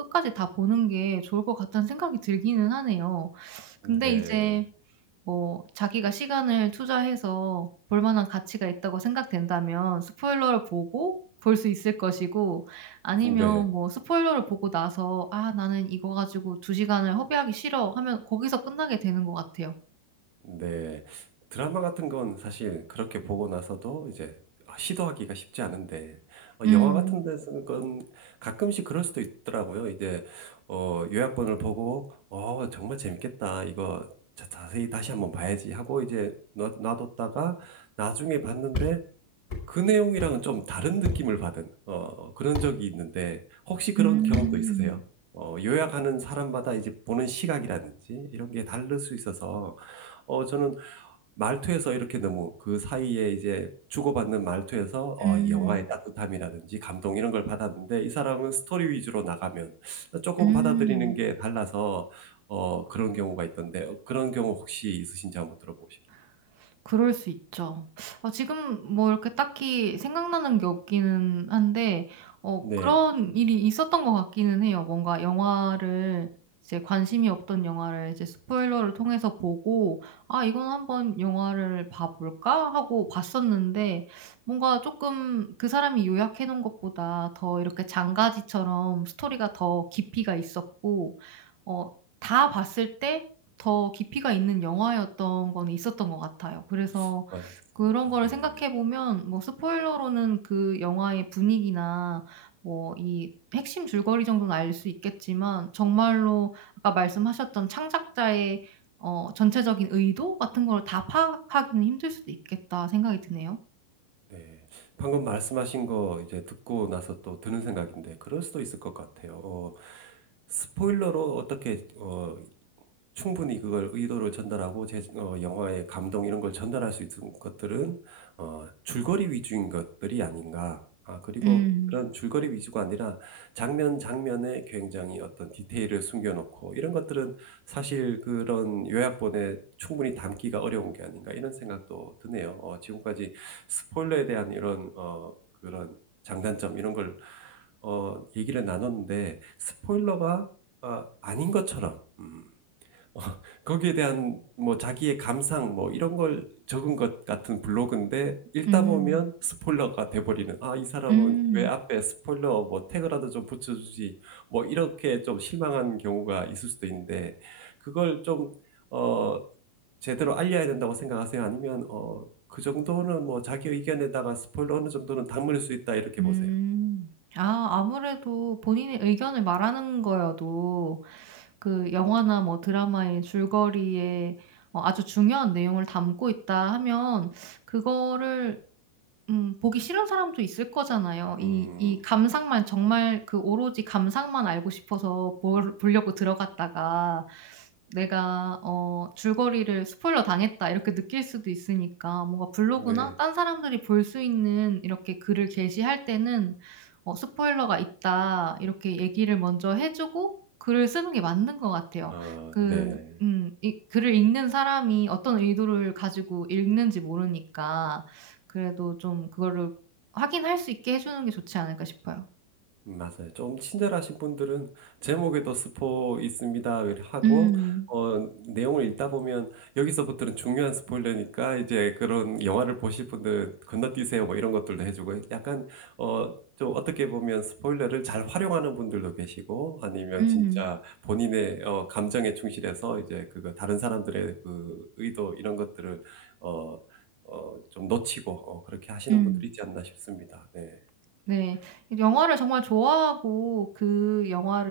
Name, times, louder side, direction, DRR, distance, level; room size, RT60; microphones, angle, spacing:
voice 1, 0.1-4.6 5.3-11.1 11.4-19.7 26.6-27.2 44.0-45.0 55.2-55.8 60.4-61.2 66.8-76.3 76.7-91.9 92.2-93.2 93.6-108.7 109.0-113.6 131.4-132.0 158.7-159.2 161.1-161.7 176.2-184.3 184.7-188.6 189.3-210.3 210.6-219.7 220.1-222.2 227.2-227.8 240.2-240.7 249.1-249.5 251.3-254.7, right 9 dB, 45° right, 8 dB, 1.6 m, -26 dB
voice 2, 3.8-4.6 13.2-13.7 20.4-21.3 21.5-24.4 24.7-32.0 32.3-34.1 34.4-39.0 39.7-45.0 45.3-65.7 72.6-72.9 97.0-97.5 97.8-97.9 98.2-98.5 114.3-120.2 120.6-122.5 123.2-130.8 131.1-131.6 131.9-145.3 145.6-145.9 146.3-150.5 150.8-152.5 152.9-168.5 168.9-169.4 170.0-172.3 172.5-176.3 191.4-192.0 202.8-203.1 212.1-213.2 222.9-227.5 227.9-246.8 247.3-249.3 249.6-250.8, right 8 dB, 85° right, 8 dB, 3.8 m, -30 dB
basketball catch, 38.7-38.9 39.5-39.6 40.2-40.3 41.0-41.2 42.5-42.7 44.3-44.5, left 2 dB, 20° left, 5.4 m, -28 dB
22.5 x 11.0 x 3.6 m, 0.40 s
omnidirectional pair, 4.4 m